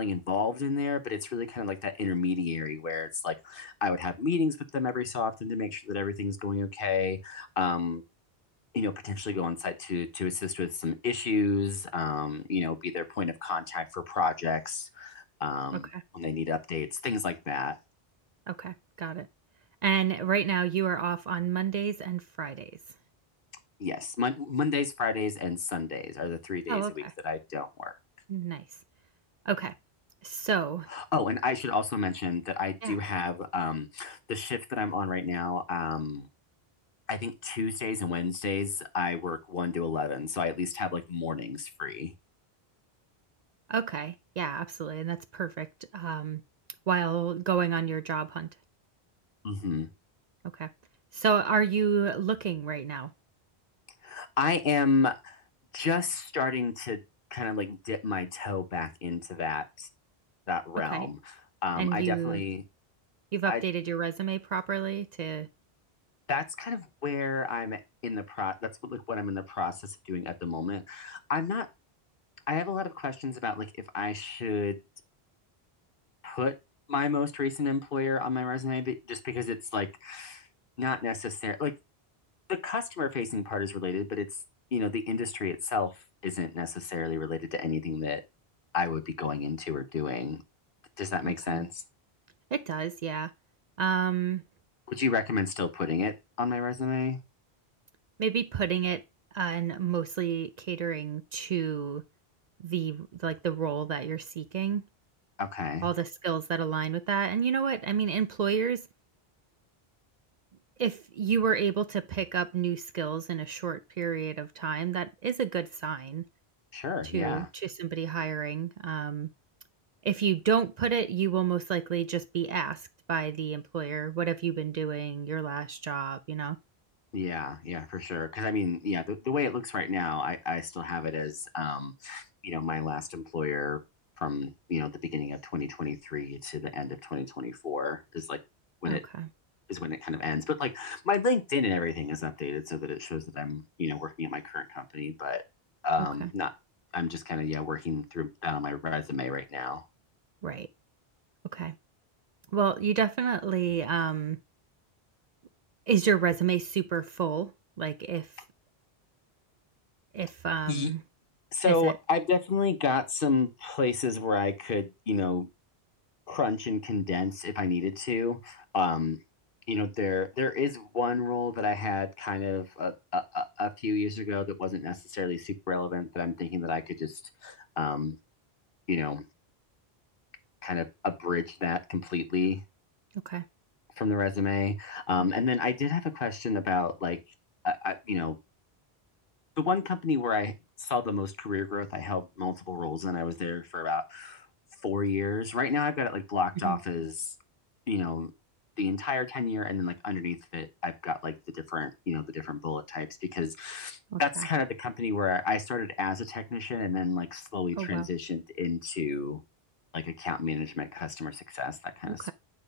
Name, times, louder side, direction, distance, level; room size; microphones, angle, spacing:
voice 1, 0.0-8.0 8.7-15.9 16.1-17.7 23.8-27.9 30.9-36.3 37.1-42.1 49.4-49.9 54.0-55.4 55.7-57.0 57.3-59.9 60.5-62.6 63.4-63.6 66.3-71.7 72.5-73.7 73.9-74.8 76.2-76.5 76.9-80.4 80.8-81.7 82.6-84.3 84.7-85.9 86.2-88.2 88.7-90.4 91.0-91.8 94.9-96.1 96.4-97.2 105.4-105.9 116.7-117.5 127.1-133.8 134.2-138.4 138.8-139.0 139.7-145.4 145.8-146.5 146.9-149.8 160.7-160.9 161.5-165.5 166.3-169.2 169.7-178.2 178.9-179.2 180.6-182.6 184.0-187.2 187.6-188.4 189.6-190.5 190.8-194.4 194.8-197.3 197.9-198.3 198.8-203.1 203.3-209.4 209.9-212.3, left 5 dB, 60° left, 1.2 m, -31 dB
voice 2, 18.5-19.3 19.8-22.7 26.7-27.1 28.3-28.6 29.5-29.7 30.2-30.9 32.8-33.0 43.7-45.7 45.9-46.4 46.9-48.5 50.5-50.7 51.1-53.1 60.8-61.1 61.8-62.4 63.3-65.5 91.2-91.7 92.5-93.3 93.8-94.4 98.2-99.0 99.3-102.0 102.6-104.8 105.8-108.8 110.8-116.2 117.0-119.3 120.0-122.8 123.1-126.6 138.9-139.3 146.2-146.3 150.4-150.7 151.5-151.7 152.5-154.4 155.9-157.5 157.8-158.3 160.1-161.0 161.7-161.9 183.3-183.4 196.6-196.8 204.1-204.5 207.8-208.1 212.1-212.3, right 7 dB, 55° right, 0.5 m, -30 dB
9.0 x 3.3 x 5.3 m
omnidirectional pair, 1.0 m